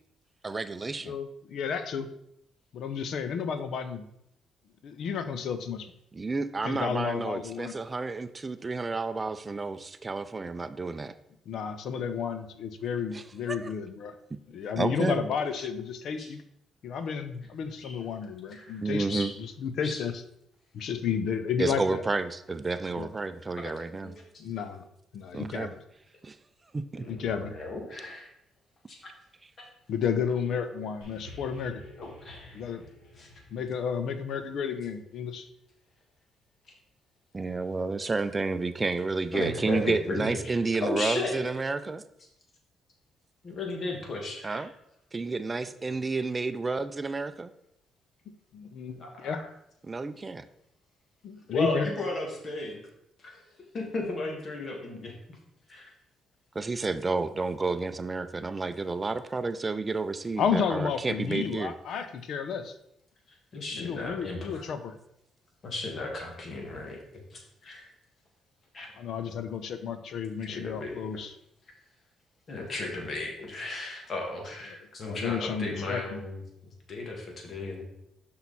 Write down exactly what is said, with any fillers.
A regulation. So, yeah, that too. But I'm just saying, ain't nobody gonna buy them. You're not gonna sell too much. You, I'm not buying no expensive one hundred and two, three hundred dollar bottles from those California. I'm not doing that. Nah, some of that wine is, is very, very good, bro. Yeah, I mean, okay. You don't gotta buy this shit, but just taste. You, you know, I've been, I've been to some of the wineries, bro. Taste, mm-hmm. Just do taste tests. Just be, they, they be it's like overpriced. That. It's definitely overpriced. I'm telling you that right now. Nah, nah, you okay. got it. You got it. With that good old American wine, man. Support America. You gotta make a, uh, make America great again. English. Yeah, well, there's certain things you can't really get. Can you get nice Indian oh, rugs shit. in America? You really did push. Huh? Can you get nice Indian-made rugs in America? Yeah. No, you can't. Well, you brought up steak. Why are you turning up again? Because he said, don't, don't go against America. And I'm like, there's a lot of products that we get overseas I'm that are, can't be made you. here. I, I could care less. This shit you not you a Trumper. My shit not copying right. I know, I just had to go check market trade and make sure they're all closed. Yeah, trick debate. Uh-oh. Because I'm trying to update my data for today.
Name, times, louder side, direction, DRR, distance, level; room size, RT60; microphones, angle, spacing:
voice 1, 0.4-1.2 6.1-11.1 13.1-13.2 13.5-13.7 14.8-15.2 18.8-19.3 21.6-24.1 25.3-25.7 26.2-26.3 26.7-27.0 37.3-42.0 44.4-44.7 45.1-47.5 49.8-50.4 56.5-61.7, right 3 dB, 25° right, 11 dB, 0.5 m, -31 dB
voice 2, 1.0-2.1 2.7-4.0 4.8-5.9 6.6-7.7 11.5-14.1 14.5-16.4 16.8-20.2 20.7-22.0 23.0-23.1 24.4-24.8 25.1-25.8 27.1-27.5 29.9-31.8 32.5-32.8 33.5-35.5 48.5-49.4 51.2-51.9 60.4-62.7 63.7-64.9 69.0-71.3 75.0-76.2, left 7 dB, 70° left, 10 dB, 0.7 m, -32 dB
voice 3, 18.5-18.8 19.1-19.2 19.8-20.0 23.6-23.7 24.0-24.3 27.0-28.3 28.9-29.0 32.0-32.6 33.2-33.3 39.3-40.5 40.8-41.4 43.4-44.7 49.0-49.5 51.5-52.8 53.2-53.4 53.7-55.1 55.7-55.9 63.5-64.6 65.6-67.9 68.7-68.9 70.4-71.2 72.5-76.4 76.9-77.8, left 2 dB, 50° left, 1 dB, 2.1 m, -35 dB
sound 1, 31.0-35.6 36.4-36.5, left 1 dB, 90° left, 2.2 m, -51 dB
6.3 x 5.6 x 4.2 m, 0.77 s
cardioid pair, 90°, 0 cm